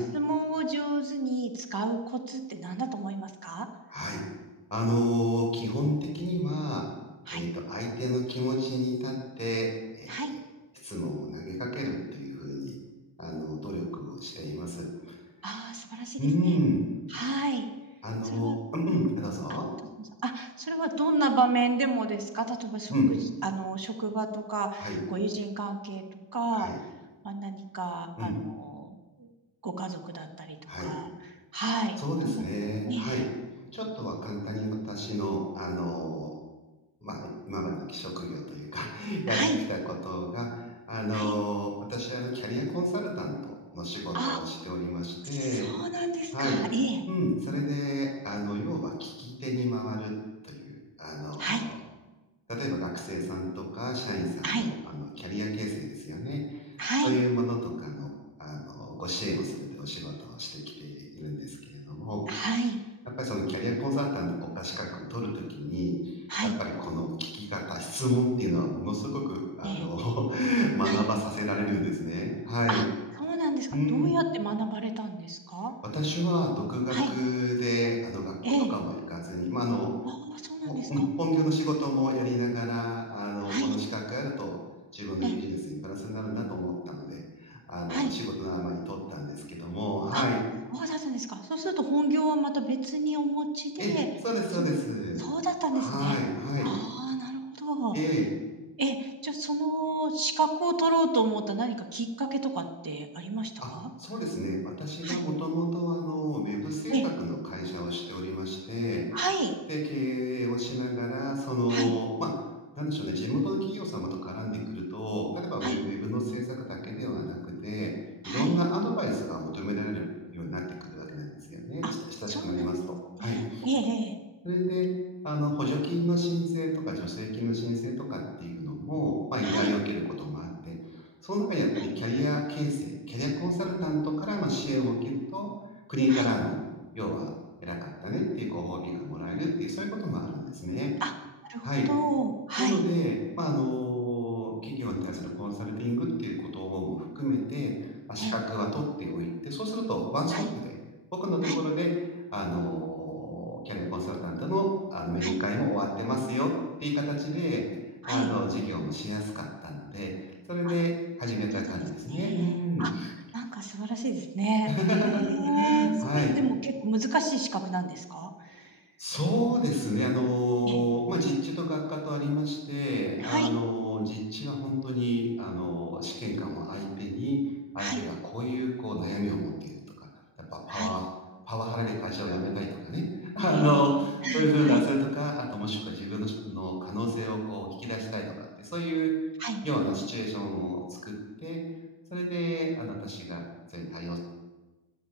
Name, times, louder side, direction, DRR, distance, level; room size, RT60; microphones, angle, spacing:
voice 1, 0.0-3.7 7.3-7.4 10.1-10.3 15.4-16.6 17.1-17.7 18.2-18.6 18.9-19.0 20.0-26.0 26.3-26.7 27.2-29.3 29.6-32.5 32.9-33.2 39.3-39.6 41.1-41.3 44.1-44.4 45.4-47.0 51.4-51.7 54.4-54.7 56.8-57.2 62.3-62.8 66.3-66.6 69.6-69.9 70.8-71.1 72.7-72.9 73.1-75.7 76.9-77.2 78.4-78.7 80.0-81.1 83.5-83.8 85.2-85.3 87.9-88.1 90.1-90.3 90.7-94.1 94.6-94.7 95.2-96.2 96.6-98.0 98.8-103.9 105.0-105.2 106.9-107.0 109.1-109.6 111.7-111.9 115.6-115.8 118.2-118.6 121.8-121.9 122.3-122.7 123.2-124.2 129.4-129.7 131.7-131.9 136.1-136.3 139.2-139.4 141.0-141.1 141.4-142.8 148.2-148.4 150.3-150.5 151.4-151.6 155.2-155.4 158.0-158.3 160.6-160.7 161.7-161.8 162.1-168.8 170.6-170.8 173.2-173.5 177.8-178.0 180.7-181.0 183.5-183.9 184.2-184.8 189.4-189.6, right 2 dB, 45° right, 6 dB, 1.6 m, -30 dB
voice 2, 3.9-4.2 4.7-6.8 7.3-9.7 9.9-10.3 10.7-12.7 13.2-15.2 16.2-16.8 18.0-19.7 22.9-23.1 24.8-25.0 26.5-26.8 28.2-28.3 30.7-30.9 32.0-33.2 33.7-36.3 37.0-39.4 39.7-45.7 46.3-46.6 47.1-50.1 50.4-51.8 52.6-56.7 57.0-58.1 58.4-62.2 63.2-72.8 73.7-74.1 75.8-79.9 80.6-84.6 84.9-90.4 93.8-93.9 94.2-95.3 95.7-96.7 97.9-98.3 103.6-103.7 104.0-109.1 109.7-112.3 112.8-117.9 118.2-120.0 120.3-120.6 120.9-123.7 124.4-124.9 125.2-135.5 135.9-136.6 137.0-137.3 137.6-140.9 141.6-141.9 142.6-150.8 151.1-156.5 156.8-163.1 164.7-166.3 168.5-168.6 169.0-177.4 177.7-179.8 180.5-181.1 181.4-189.1 189.6-191.1 191.4-191.6 192.1-193.4 193.7-194.2, equal, 15° left, 1 dB, 5.5 m, -30 dB
21.0 x 7.8 x 8.5 m, 1.2 s
wide cardioid pair, 105°, 47 cm